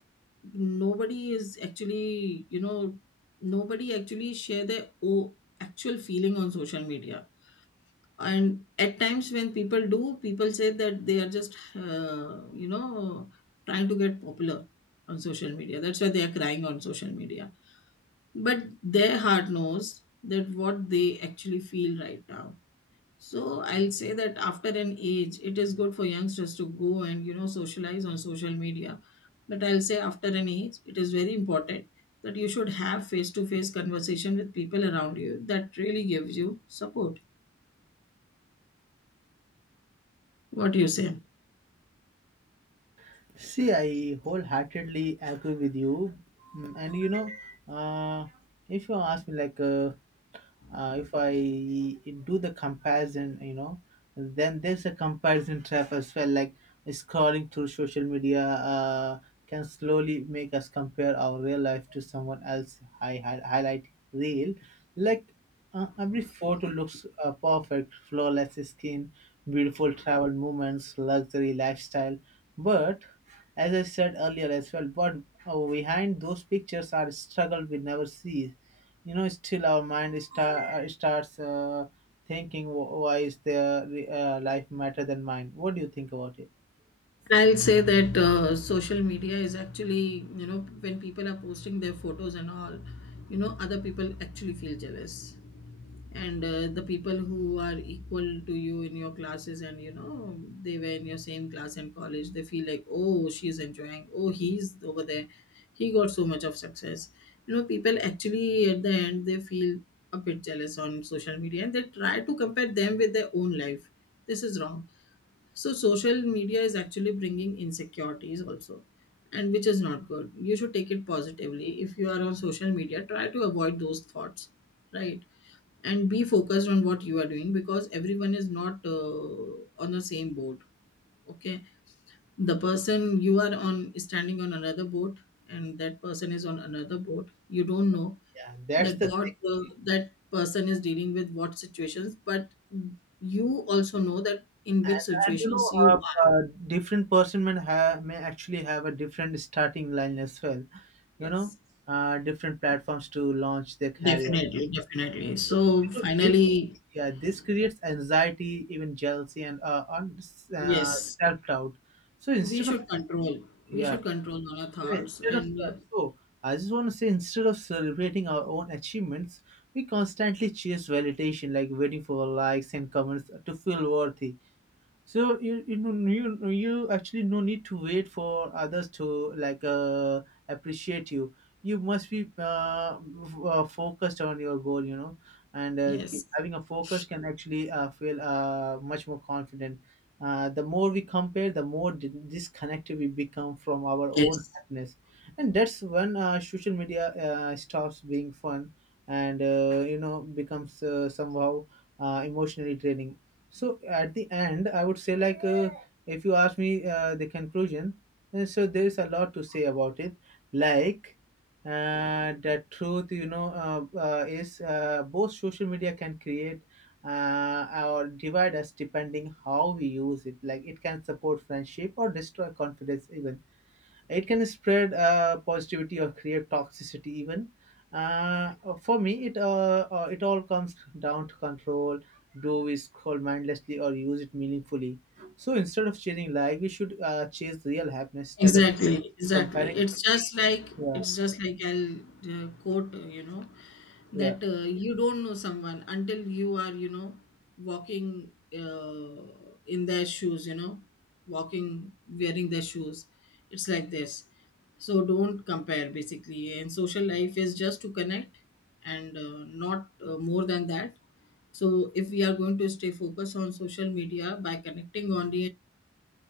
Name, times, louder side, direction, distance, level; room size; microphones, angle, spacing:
voice 1, 0.5-3.0 3.4-5.3 5.6-7.2 8.2-13.3 13.7-14.6 15.1-17.5 18.3-20.0 20.2-22.5 23.2-29.0 29.5-31.8 32.2-37.2 40.5-41.2 87.3-105.3 105.8-107.1 107.5-109.8 110.1-113.8 114.3-114.8 115.6-118.8 119.3-124.5 124.9-125.2 125.8-130.6 131.3-131.6 132.4-135.2 135.5-138.2 138.8-142.5 142.7-142.9 143.2-146.2 151.2-151.3 154.0-156.7 160.6-161.1 162.4-165.7 185.9-186.1 186.8-187.0 194.2-194.4 238.4-247.2 247.6-250.8 251.3-253.0 253.5-254.2 254.8-258.3 258.8-260.9 261.6-265.5, left 4 dB, 75° left, 0.5 m, -29 dB
voice 2, 43.0-48.3 48.7-49.9 50.7-53.8 54.2-56.5 56.9-59.2 59.5-62.6 63.0-63.8 64.1-64.5 65.0-65.2 65.7-67.8 68.1-69.1 69.5-72.2 72.6-78.5 79.0-81.9 82.3-86.3 138.4-139.1 144.8-150.8 151.2-151.5 151.9-154.4 156.2-156.3 157.0-161.7 162.3-162.7 163.7-164.0 164.8-166.1 166.4-169.3 169.7-174.3 175.1-180.2 180.5-181.3 181.6-189.8 190.2-194.4 194.7-194.9 195.4-198.7 199.1-201.6 202.0-203.1 203.5-207.9 208.3-210.1 210.5-211.1 211.6-216.6 217.0-223.4 224.1-227.5 227.9-230.7 231.0-232.0 232.3-238.6 239.3-239.7 240.8-241.1 244.1-244.3, right 2 dB, 40° right, 0.6 m, -29 dB
2.8 x 2.3 x 2.6 m
head